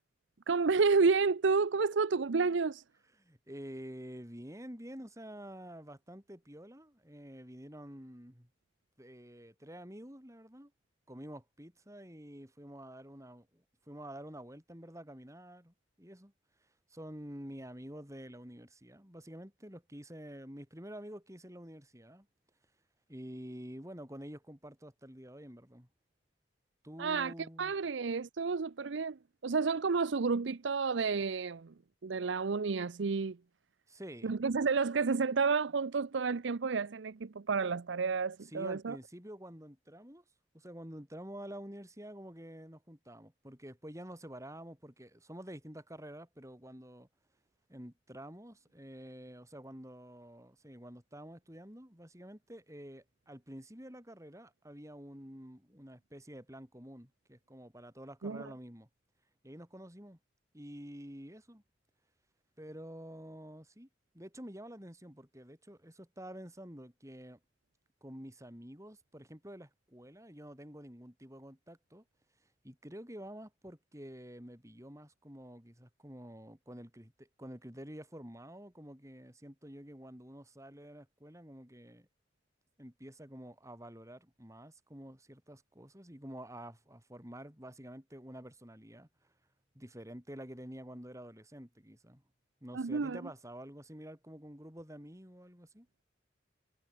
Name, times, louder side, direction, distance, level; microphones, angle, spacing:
voice 1, 0.5-2.8 27.0-27.3 27.6-29.2 29.4-31.7 32.0-33.4 34.2-39.0 58.2-58.5 92.7-93.2, right 4 dB, 70° right, 0.6 m, -30 dB
voice 2, 3.2-8.5 9.0-10.7 11.1-16.3 16.9-22.3 23.1-25.9 26.8-27.7 33.9-34.3 38.4-40.2 40.5-47.1 47.7-58.9 59.4-60.2 60.5-61.6 62.6-63.9 64.1-67.4 68.0-72.0 72.6-82.1 82.8-89.3 89.7-92.2 92.6-95.9, equal, 15° right, 7.5 m, -49 dB
head